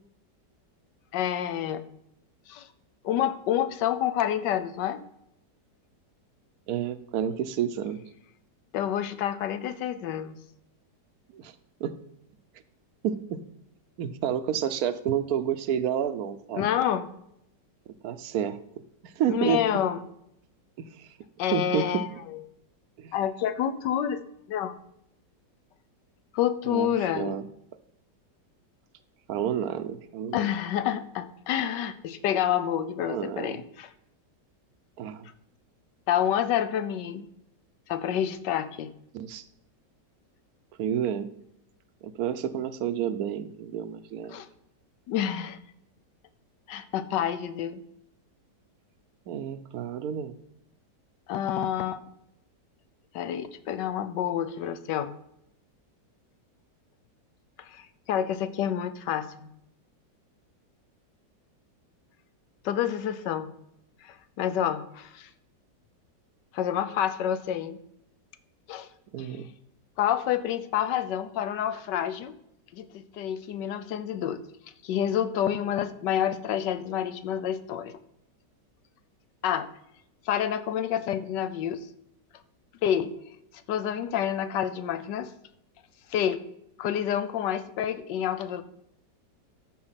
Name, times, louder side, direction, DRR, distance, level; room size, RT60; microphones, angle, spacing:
voice 1, 1.1-1.8 2.5-2.7 3.0-5.0 8.7-10.4 16.5-17.1 19.3-20.0 21.4-22.4 23.1-24.2 24.5-24.7 26.3-27.3 30.3-33.9 36.1-37.2 37.9-38.9 44.3-44.5 45.1-45.6 46.7-47.8 51.3-52.0 53.1-55.1 57.6-59.5 62.6-63.5 64.0-65.3 66.5-67.8 68.7-68.9 69.2-69.3 70.0-72.3 72.7-74.4 74.8-78.0 79.4-79.7 80.3-81.8 82.8-83.1 83.7-85.3 86.1-86.4 86.8-88.6, left 10 dB, 80° left, 13 dB, 1.4 m, -28 dB
voice 2, 6.7-8.0 11.3-11.5 11.8-11.9 13.0-13.4 14.0-16.6 18.0-18.6 19.0-19.6 20.8-21.1 21.5-22.0 23.0-23.1 26.7-27.4 29.3-30.4 33.1-33.6 35.0-35.3 39.1-39.5 40.8-41.3 42.0-44.4 49.3-50.3 69.1-69.5, right 9 dB, 65° right, 11 dB, 1.1 m, -30 dB
13.0 x 4.7 x 5.7 m, 0.77 s
omnidirectional pair, 1.9 m